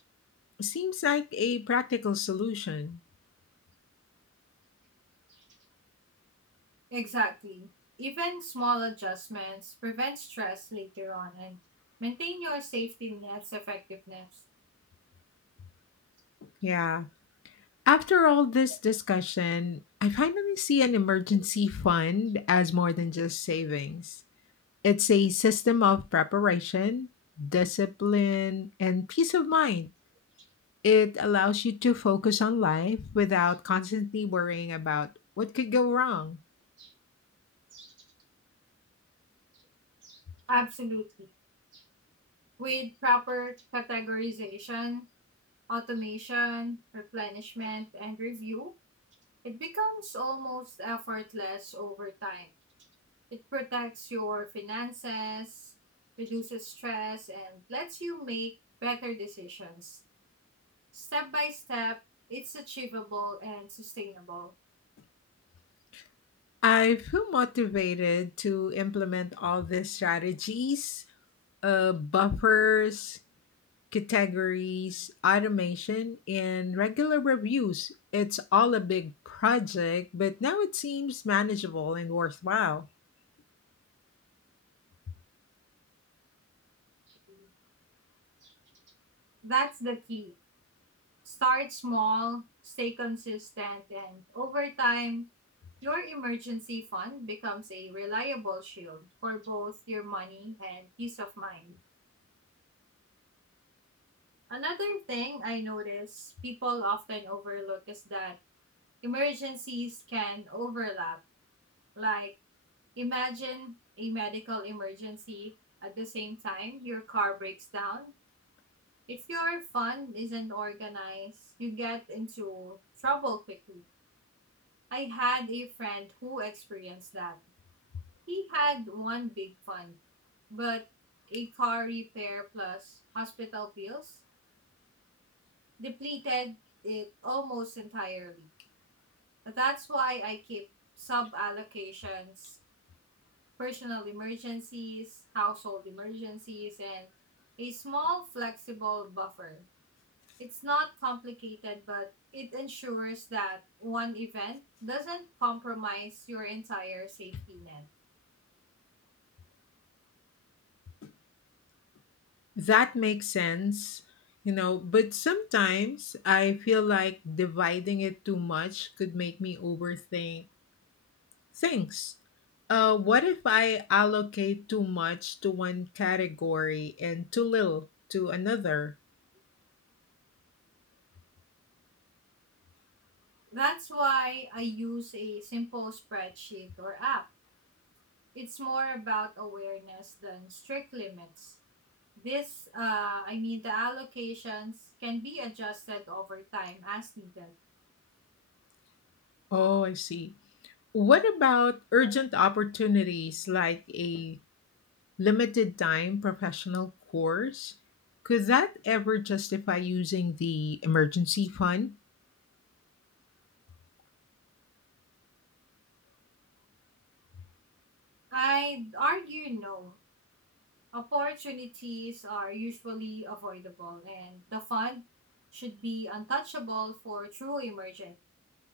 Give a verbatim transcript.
Seems like a practical solution. Exactly. Even small adjustments prevent stress later on and maintain your safety net's effectiveness. Yeah. After all this discussion, I finally see an emergency fund as more than just savings. It's a system of preparation, discipline, and peace of mind. It allows you to focus on life without constantly worrying about what could go wrong. Absolutely. With proper categorization, automation, replenishment, and review, it becomes almost effortless over time. It protects your finances, reduces stress, and lets you make better decisions. Step by step, it's achievable and sustainable. I feel motivated to implement all these strategies, uh, buffers, categories, automation, and regular reviews. It's all a big project, but now it seems manageable and worthwhile. That's the key. Start small, stay consistent, and over time, your emergency fund becomes a reliable shield for both your money and peace of mind. Another thing I notice people often overlook is that emergencies can overlap. Like, imagine a medical emergency at the same time your car breaks down. If your fund isn't organized, you get into trouble quickly. I had a friend who experienced that. He had one big fund, but a car repair plus hospital bills depleted it almost entirely. That's why I keep sub allocations, personal emergencies, household emergencies, and a small flexible buffer. It's not complicated, but it ensures that one event doesn't compromise your entire safety net. That makes sense, you know, but sometimes I feel like dividing it too much could make me overthink things. Uh, what if I allocate too much to one category and too little to another? That's why I use a simple spreadsheet or app. It's more about awareness than strict limits. This, uh, I mean, the allocations can be adjusted over time as needed. Oh, I see. What about urgent opportunities like a limited time professional course? Could that ever justify using the emergency fund? I'd argue no. Opportunities are usually avoidable, and the fund should be untouchable for true emergencies.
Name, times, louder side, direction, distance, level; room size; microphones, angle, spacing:
voice 1, 0.6-3.0 16.6-17.1 17.9-24.2 24.8-27.1 27.4-29.9 30.8-35.1 35.4-36.4 65.9-66.0 66.6-71.0 71.6-73.2 73.9-82.9 162.6-164.0 164.4-170.4 171.6-172.1 172.7-178.9 199.5-200.3 200.9-204.4 205.2-207.7 208.3-211.9, left 7 dB, 75° left, 0.4 m, -27 dB
voice 2, 6.9-7.7 8.0-11.6 12.0-14.3 36.8-36.9 37.7-37.9 40.0-40.2 40.5-41.3 41.7-41.8 42.6-45.0 45.7-48.7 49.4-52.5 53.5-55.5 56.2-58.5 58.8-60.0 60.9-62.0 62.3-64.5 87.3-87.5 89.4-90.3 91.3-95.2 95.8-101.8 104.5-108.3 109.0-111.2 112.0-112.3 113.0-115.5 115.8-118.1 119.1-121.3 121.6-122.8 123.0-123.8 124.9-127.3 128.3-129.9 130.5-130.8 131.3-134.1 135.8-136.6 136.8-138.4 139.6-140.6 141.0-142.3 143.6-145.1 145.3-147.1 147.6-149.6 150.4-152.1 152.3-157.8 183.5-187.2 188.3-191.5 192.2-194.7 195.0-197.5 202.0-202.2 218.3-220.0 220.9-225.0 225.5-228.1, right 1 dB, 60° right, 1.0 m, -34 dB
2.8 x 2.4 x 3.5 m
head